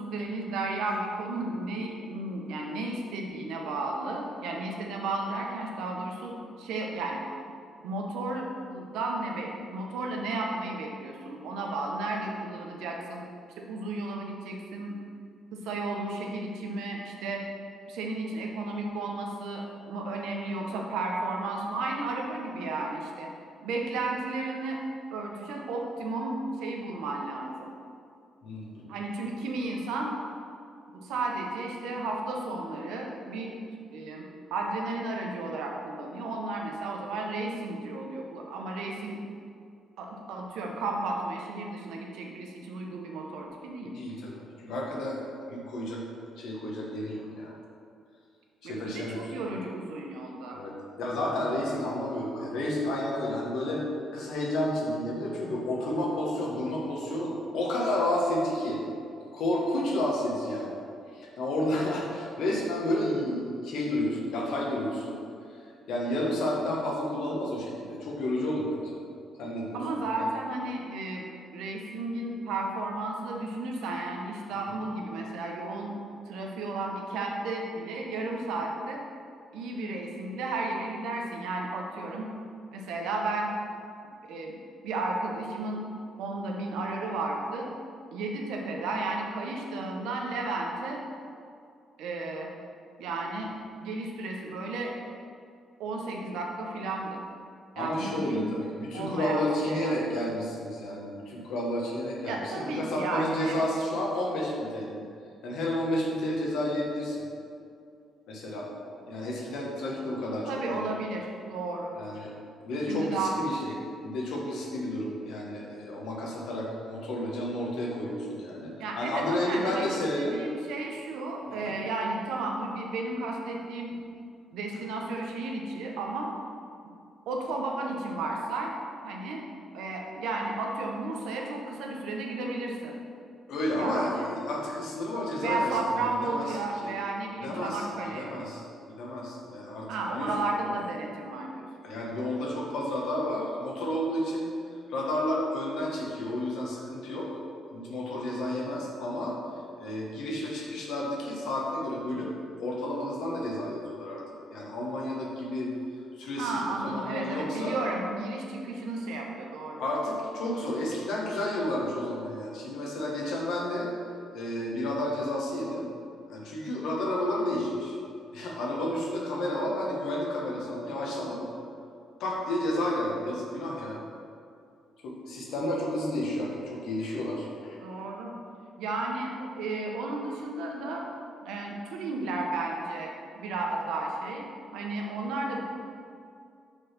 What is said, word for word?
Müşterimiz Derya bu konu ne, yani ne istediğine bağlı. Yani ne istediğine bağlı derken daha doğrusu şey yani motordan ne bek, motorla ne yapmayı bekliyorsun ona bağlı. Nerede kullanacaksın? İşte uzun yola mı gideceksin? Kısa yol mu, şehir içi mi? İşte senin için ekonomik olması mı önemli yoksa performans mı? Aynı araba gibi yani işte. Beklentilerini örtüşen optimum şeyi bulman lazım. Hmm. Hani çünkü kimi insan sadece işte hafta sonları bir e, adrenalin aracı olarak kullanıyor. Onlar mesela o zaman racingci oluyor. Ama racing atıyorum kamp atmaya şehir dışına gidecek birisi için uygun bir motor tipi değil. Değil tabii. Çünkü arkada yük koyacak, şey koyacak yeri yok yani. Şey bir de çok yorucu uzun yolda. Evet. Ya zaten racing anlamıyorum. Racing aynen öyle. Yani böyle kısa heyecan için dinleyebilir. Çünkü oturma pozisyonu, durma pozisyonu o kadar rahatsız edici ki. Korkunç rahatsız edici yani. Yani orada resmen böyle şey duruyorsun, yatay duruyorsun. Yani yarım saatten fazla kullanılmaz o şekilde. Çok yorucu olur bence. Sen ne diyorsun? Ama zaten hani e, racing'in performansını da düşünürsen yani İstanbul gibi mesela yoğun trafiği olan bir kentte bile yarım saatte iyi bir racing'de her yere gidersin. Yani atıyorum mesela ben e, bir arkadaşımın onda bin ararı vardı. Yeditepe'den yani Kayış Dağı'ndan Levent'e e, yani geliş süresi böyle on sekiz dakika filandı. Yani ama şöyle tabii bütün kuralları çiğneyerek gelmişsiniz yani. Bütün kuralları çiğneyerek gelmişsiniz. Ya, mesela yani. Cezası şu an on beş bin T L. Yani her on beş bin T L ceza yiyebilirsin. Mesela. Yani eskiden trafik bu kadar çok. Tabii olabilir. Doğru. Yani bir de çok riskli bir şey. Bir de çok riskli bir durum. Yani o makas atarak motorla canını ortaya koyuyorsun yani. Yani, yani evet, adrenalin ben de severim. Şey şu, e, yani tamam benim kastettiğim destinasyon şehir içi ama otoban için varsay hani e, yani atıyorum Bursa'ya çok kısa bir sürede gidebilirsin. Öyle yani, ama artık kısıtları var ceza. Veya Safranbolu'ya veya ne bileyim Çanakkale'ye. Gidemez, gidemez. Yani artık ha, oralarda da denetim var diyorsun. Yani yolda çok fazla radar var. Motor olduğu için radarlar önden çekiyor. O yüzden sıkıntı yok. Motor ceza yemez ama e, giriş ve çıkışlardaki saatine göre bölüm ortalama hızdan da ceza yapıyorlar artık. Yani Almanya'daki gibi süresiz bir evet, evet, biliyorum. Giriş çıkışını şey yapıyor. Doğru. Artık çok zor. Eskiden güzel yollarmış o zaman yani. Şimdi mesela geçen ben de e, bir radar cezası yedim. Yani çünkü radar arabaları değişmiş. Arabanın üstünde kamera var. Hani güvenlik kamerası. Yavaşlamadım. Tak diye ceza geldi. Yazık günah yani. Çok, sistemler çok hızlı değişiyor. Çok gelişiyorlar. Doğru. Yani e, onun dışında da e, Touring'ler bence biraz daha şey. Hani onlar da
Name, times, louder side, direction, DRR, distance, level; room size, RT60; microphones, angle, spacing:
voice 1, 0.0-6.3 6.6-7.2 7.8-13.2 13.6-14.9 15.5-17.4 17.9-23.3 23.6-24.8 25.1-27.7 28.9-30.2 30.9-33.5 33.8-34.2 34.5-39.2 40.0-43.9 48.6-50.6 69.7-76.0 76.3-79.0 79.5-82.3 82.7-83.5 84.3-84.6 84.8-85.9 86.2-87.7 88.1-91.0 92.0-92.5 93.0-93.5 93.8-94.9 95.8-97.2 97.8-98.5 98.9-100.0 102.2-103.6 110.5-111.9 112.9-113.4 113.7-113.8 118.8-119.9 120.1-124.0 124.5-126.3 127.3-128.8 129.0-129.4 129.7-133.0 133.8-134.2 135.4-138.4 139.9-141.7 156.4-159.8 177.8-178.3 178.8-181.1 181.4-184.5 184.7-185.6, right 2 dB, 90° right, 1 dB, 0.9 m, -33 dB
voice 2, 28.4-28.9 43.8-45.2 45.5-46.0 46.4-47.5 48.6-49.3 50.5-50.7 51.0-53.8 54.1-58.8 59.3-60.8 61.1-65.2 65.9-69.0 69.4-69.8 70.2-70.3 97.7-105.0 105.4-107.3 108.3-108.7 109.1-110.8 111.9-112.3 112.6-113.7 114.0-120.4 121.5-121.8 133.5-135.8 136.2-136.4 136.8-136.9 137.4-137.9 138.1-138.6 139.0-140.3 141.8-144.5 144.9-147.3 147.7-149.3 149.8-152.3 152.6-154.2 154.5-155.7 156.1-157.8 159.8-163.9 164.3-165.9 166.3-168.0 168.3-171.5 172.2-174.0 175.0-177.8, left 1 dB, 80° left, -2 dB, 1.4 m, -31 dB
6.4 x 3.9 x 5.8 m, 2.4 s
cardioid pair, 90°, 0 cm